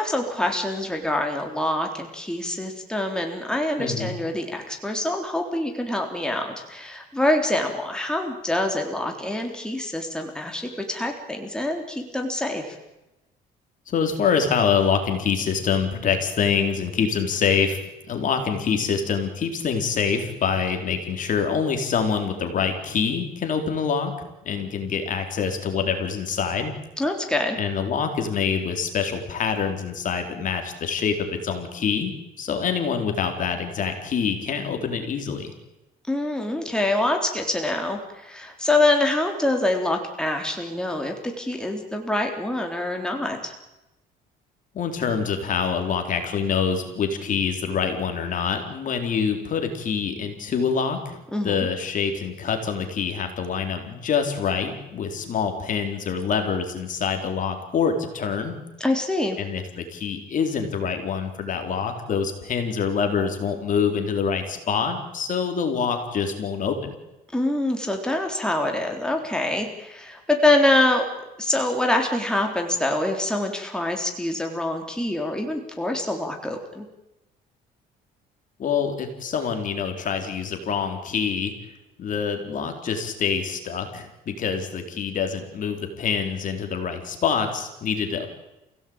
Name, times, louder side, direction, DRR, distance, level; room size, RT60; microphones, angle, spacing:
voice 1, 0.0-12.6 27.0-27.6 36.1-43.6 51.3-51.7 58.8-59.4 67.3-71.1 71.4-76.9, left 1 dB, 5° left, 3 dB, 3.6 m, -25 dB
voice 2, 3.8-4.2 13.9-17.8 18.1-24.1 24.4-26.7 27.6-35.5 44.7-58.6 59.4-66.9 78.6-81.5 82.0-88.3, left 6 dB, 50° left, 6 dB, 4.0 m, -25 dB
28.0 x 17.0 x 8.9 m, 0.97 s
cardioid pair, 110°, 17 cm